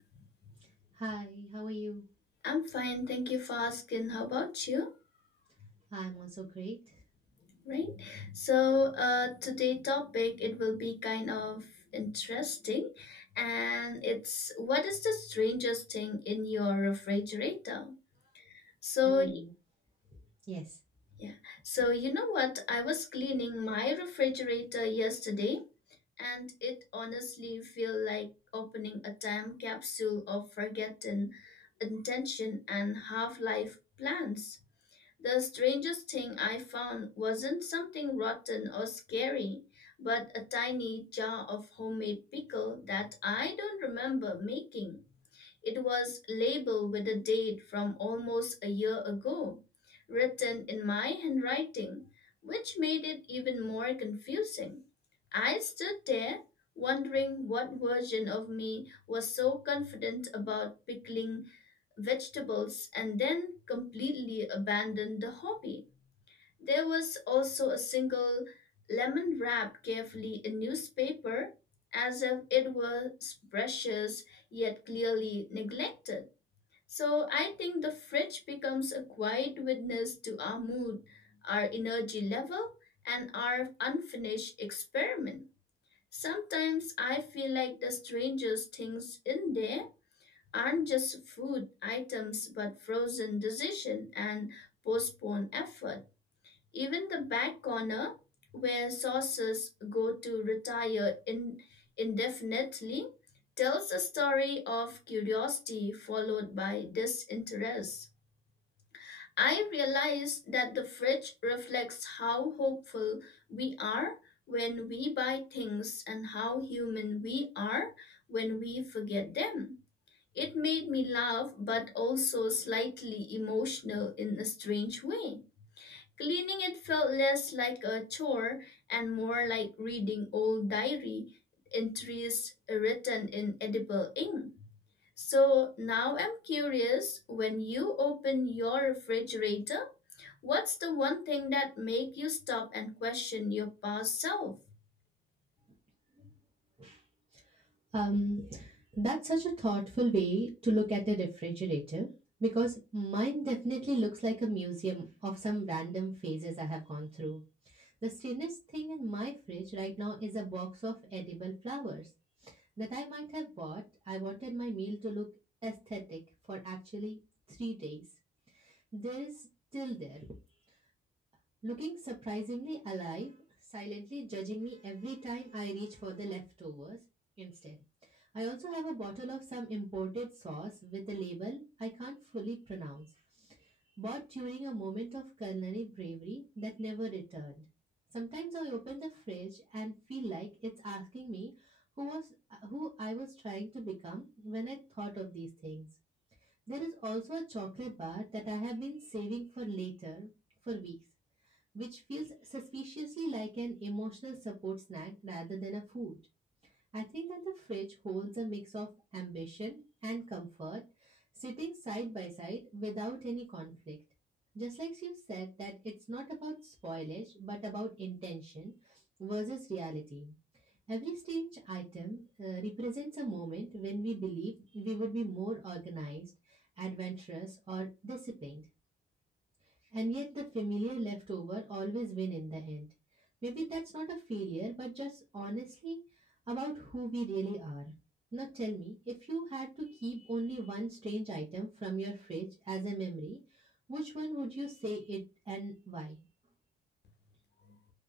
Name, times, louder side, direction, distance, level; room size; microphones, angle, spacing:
voice 1, 0.9-2.0 5.9-7.0 19.0-19.5 20.5-20.8 146.2-146.3 146.8-147.0 147.3-147.7 147.9-152.1 152.4-162.1 162.4-165.3 165.6-166.2 166.5-167.2 167.5-168.0 168.5-169.4 169.7-170.3 170.7-170.8 171.6-173.4 173.7-177.0 177.4-177.8 178.0-187.6 188.1-195.9 196.7-200.3 200.6-200.9 201.7-206.2 206.9-214.0 214.5-220.3 220.9-228.6 229.9-232.9 233.4-237.9 238.3-246.2, right 2 dB, 25° right, 0.9 m, -38 dB
voice 2, 2.4-4.9 7.6-17.9 18.3-19.4 21.2-25.6 26.2-34.6 35.2-45.0 45.3-49.6 49.9-52.0 52.4-54.8 55.3-56.4 56.8-61.6 62.0-65.8 66.6-68.6 68.9-71.5 71.9-76.2 76.9-82.7 83.0-85.4 86.1-89.9 90.5-96.0 96.4-98.1 98.5-101.6 102.0-103.1 103.6-108.0 108.9-114.2 114.5-119.7 120.3-125.4 125.8-131.3 131.7-134.5 135.2-139.9 140.2-144.5, left 4 dB, 55° left, 1.0 m, -33 dB
2.7 x 2.4 x 2.3 m
cardioid pair, 90°, 20 cm